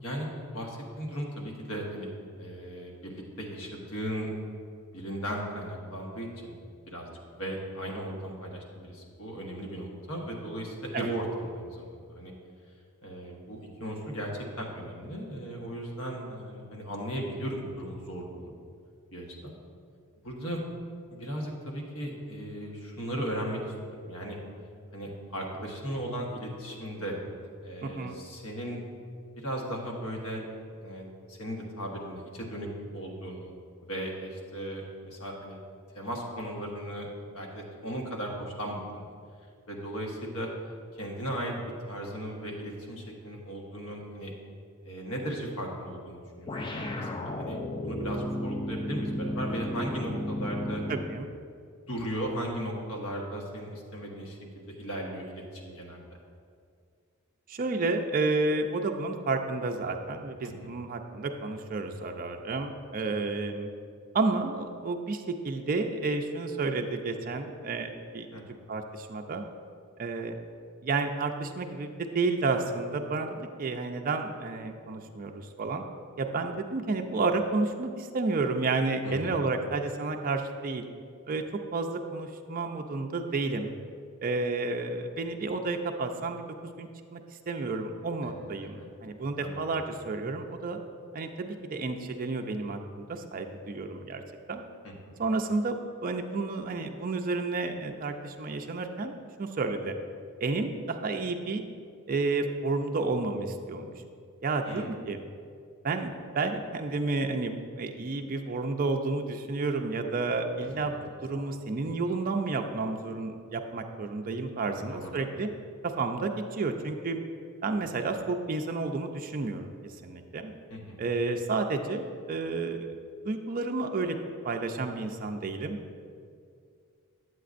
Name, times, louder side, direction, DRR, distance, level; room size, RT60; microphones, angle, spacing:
voice 1, 0.0-2.1 2.4-4.3 4.9-6.6 6.9-12.3 13.0-18.5 19.1-19.5 20.2-20.6 21.2-23.6 24.0-24.4 24.9-27.1 27.6-28.8 29.4-30.4 30.8-33.5 33.9-35.6 35.9-37.1 37.3-39.0 39.7-40.5 40.9-44.3 44.8-47.6 47.8-50.8 51.9-56.0 60.4-60.7 68.3-68.6 79.0-79.4 88.8-88.9 89.4-89.7 94.8-94.9 104.6-104.9 114.7-115.3 120.7-121.0, equal, 65° left, -1 dB, 1.2 m, -37 dB
voice 2, 27.8-28.2 50.9-51.3 57.5-63.7 64.1-68.3 68.7-69.4 70.0-70.4 70.8-75.8 76.2-80.9 81.3-81.4 81.7-83.7 84.2-86.4 86.8-87.2 87.5-90.8 91.1-94.2 94.5-94.6 95.2-99.9 100.4-101.6 102.1-103.9 104.4-105.2 105.8-115.5 115.8-117.2 117.6-120.5 121.0-122.9 123.2-124.2 124.4-125.8, right 3 dB, 40° right, 4 dB, 0.4 m, -31 dB
sound 1, 46.5-51.2, left 1 dB, 20° left, 0.4 m, -33 dB
9.2 x 7.8 x 2.5 m, 2.3 s
head